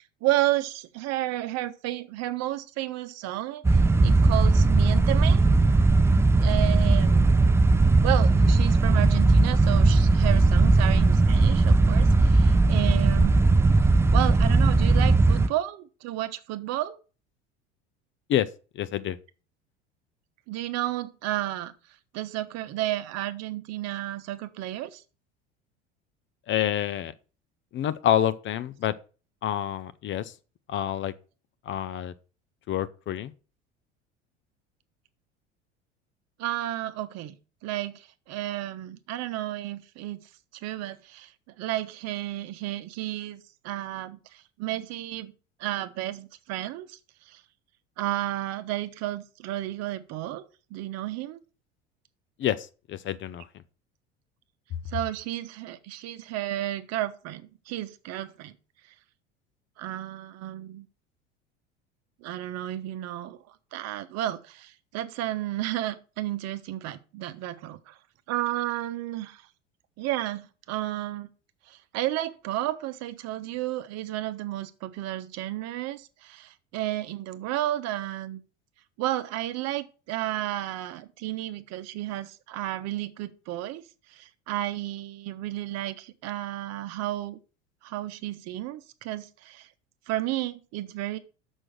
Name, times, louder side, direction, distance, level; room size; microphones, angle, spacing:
voice 1, 0.2-5.4 6.4-7.5 8.0-13.4 14.1-17.0 20.5-21.7 22.1-25.0 36.4-37.3 37.6-40.2 40.6-45.3 45.6-47.0 47.3-47.4 48.0-51.4 54.9-58.5 59.8-60.9 62.2-68.0 68.3-69.4 70.0-71.3 71.7-78.4 79.0-83.8 84.1-87.4 87.8-89.7 90.1-91.2, right 14 dB, 50° right, 1.0 m, -32 dB
sound 1, 3.6-15.5, right 3 dB, 10° right, 0.4 m, -19 dB
voice 2, 18.8-19.2 26.5-27.1 27.7-28.9 29.4-30.3 30.7-31.1 31.7-32.1 32.7-33.3 52.4-53.5, left 11 dB, 35° left, 0.6 m, -27 dB
6.4 x 6.2 x 5.8 m
figure-of-eight pair, 70°, 35 cm